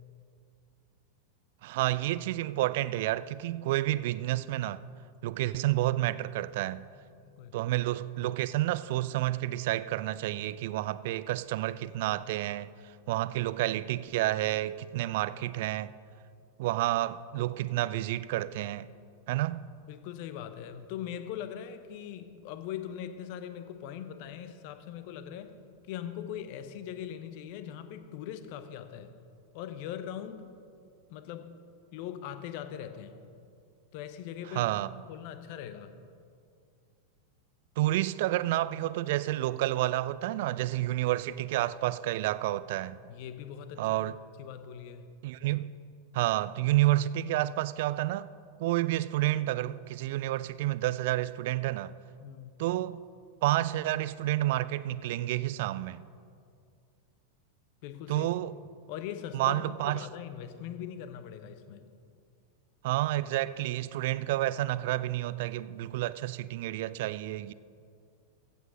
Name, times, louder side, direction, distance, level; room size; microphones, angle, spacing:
voice 1, 1.6-4.8 5.2-6.9 7.5-15.9 16.6-18.9 19.3-19.6 34.5-34.9 37.8-43.0 43.8-44.2 45.2-45.7 46.1-48.3 48.6-51.9 52.6-53.0 53.4-56.0 58.1-58.6 59.3-60.1 62.8-67.5, right 15 dB, 50° right, 0.3 m, -30 dB
voice 2, 7.2-7.6 19.9-25.5 25.9-29.1 29.5-30.5 31.1-31.6 31.9-33.2 33.9-34.7 35.1-35.9 43.1-44.0 44.4-45.1 52.2-52.6 57.8-58.3 58.9-61.8, left 10 dB, 45° left, 0.8 m, -41 dB
15.0 x 8.1 x 5.2 m
figure-of-eight pair, 90°, 0 cm